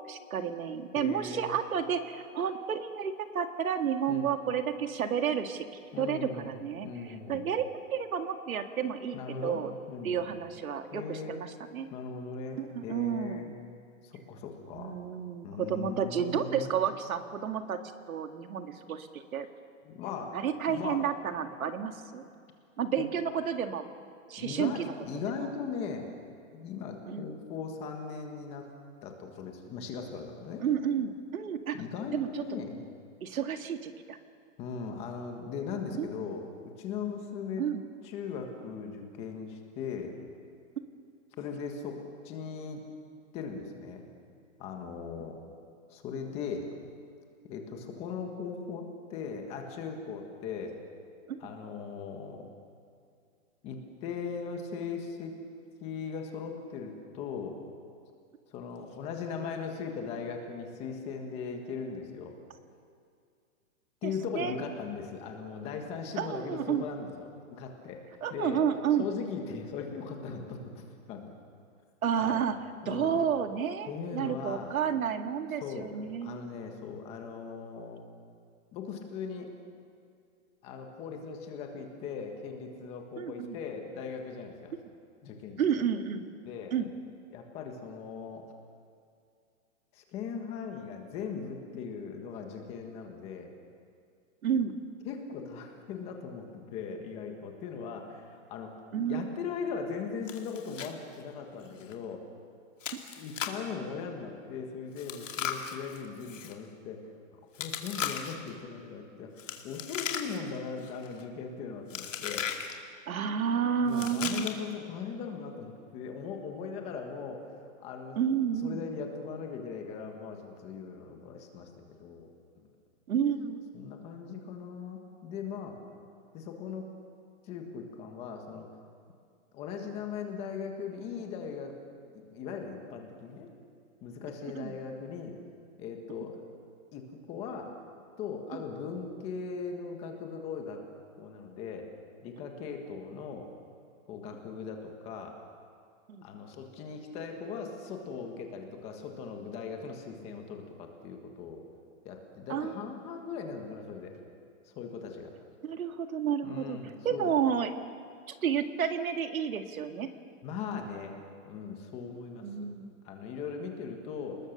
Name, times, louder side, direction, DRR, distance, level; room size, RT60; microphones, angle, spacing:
voice 1, 0.1-5.7 6.0-6.9 7.3-9.7 10.0-11.9 12.6-13.4 14.7-17.8 18.1-19.5 20.3-22.3 22.8-23.8 24.3-24.9 25.3-25.5 27.1-27.3 30.6-31.8 32.1-32.4 33.2-34.2 35.9-36.1 37.6-37.8 51.3-51.4 64.0-64.5 66.2-66.8 68.2-69.1 72.0-72.6 72.9-76.4 83.2-83.6 85.6-86.3 86.7-86.9 94.4-94.8 98.9-99.3 113.1-114.5 118.2-118.8 123.1-123.6 134.5-134.7 146.1-146.2 152.5-152.8 155.6-156.8 157.0-157.7 158.4-160.1 162.4-162.9, right 8 dB, 80° right, 7 dB, 2.0 m, -31 dB
voice 2, 0.9-1.5 4.1-4.3 5.9-7.5 9.1-9.6 9.9-10.2 10.9-11.4 11.9-13.5 14.0-15.0 15.4-16.8 19.8-20.4 20.7-21.1 23.0-23.1 24.4-26.1 26.5-28.7 29.0-30.6 31.7-32.8 34.6-36.5 36.8-37.6 38.0-40.1 41.4-42.8 43.3-44.1 44.6-45.4 45.9-46.7 47.5-48.8 49.1-50.7 51.4-52.5 53.6-55.3 55.8-57.6 58.5-62.3 64.0-68.7 69.0-71.3 72.2-72.4 72.8-73.2 73.9-74.7 75.6-75.9 76.2-78.0 78.7-79.5 80.6-84.7 85.2-85.6 86.4-86.7 87.3-88.5 89.9-93.5 95.0-98.7 99.1-102.3 103.2-107.1 107.6-112.5 113.8-118.2 118.6-122.3 122.6-122.7 123.7-125.8 126.3-126.9 127.4-128.7 129.5-131.8 132.1-133.5 134.0-135.4 135.8-136.4 136.9-137.7 138.2-140.8 141.2-141.8 142.2-143.5 144.1-145.4 146.2-151.6 152.0-154.2 154.6-155.3 156.4-157.4 160.4-161.1 161.4-162.7 163.0-164.4, left 5 dB, 15° left, 3 dB, 1.5 m, -39 dB
Chewing mastication, 100.3-100.9 101.2-101.3 101.8-101.9 102.8-103.7 105.0-106.5 107.6-108.5 109.4-110.6 110.8-111.2 111.9-112.7 113.9-114.7, left 8 dB, 65° left, 2.5 m, -37 dB
29.5 x 20.5 x 6.7 m, 2.3 s
hypercardioid pair, 175°, 41 cm